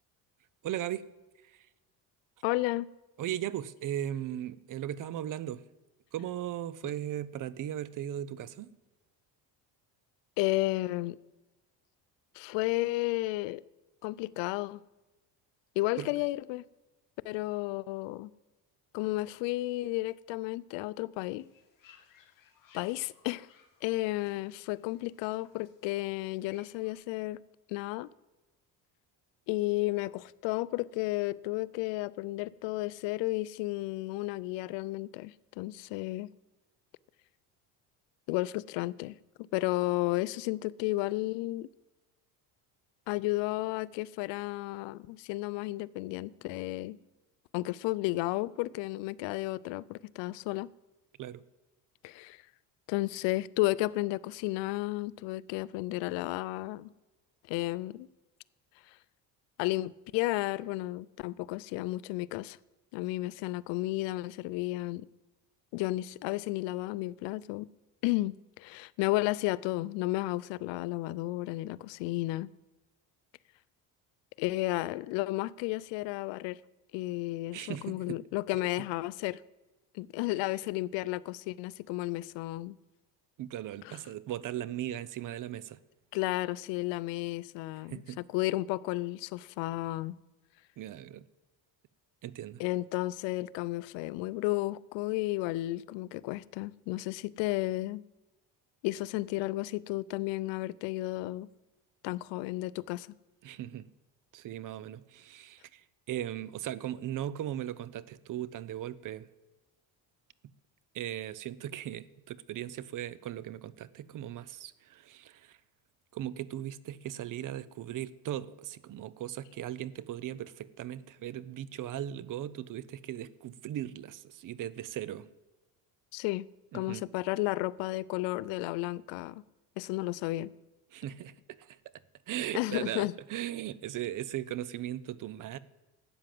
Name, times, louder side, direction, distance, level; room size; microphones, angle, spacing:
voice 1, 0.6-1.1 1.4-1.7 3.2-5.6 6.1-8.7 16.0-16.1 51.2-51.4 77.5-78.2 78.6-78.7 83.4-85.8 87.9-88.2 90.8-91.2 92.2-92.6 103.4-103.9 104.3-109.3 110.9-115.6 116.1-125.3 126.7-127.1 130.9-131.8 132.3-135.6, right 12 dB, 50° right, 0.7 m, -38 dB
voice 2, 2.4-2.9 10.4-11.2 12.3-13.6 14.0-14.8 15.8-16.6 17.2-18.3 18.9-21.5 22.7-23.5 23.8-27.4 27.7-28.1 29.5-36.3 38.3-41.7 43.1-47.0 47.5-50.7 52.0-52.4 52.9-56.9 57.5-58.1 59.6-62.6 62.9-65.1 65.7-67.7 68.0-72.5 74.4-76.6 76.9-79.4 79.9-82.8 83.8-84.0 86.1-88.0 88.3-90.1 92.6-98.0 98.8-101.5 102.0-103.1 126.1-126.5 126.7-129.4 129.8-130.5 132.5-133.1, left 19 dB, 85° left, 0.6 m, -33 dB
sound 1, 21.4-26.9, left 8 dB, 50° left, 2.3 m, -62 dB
12.5 x 8.8 x 7.6 m
cardioid pair, 125°, 42 cm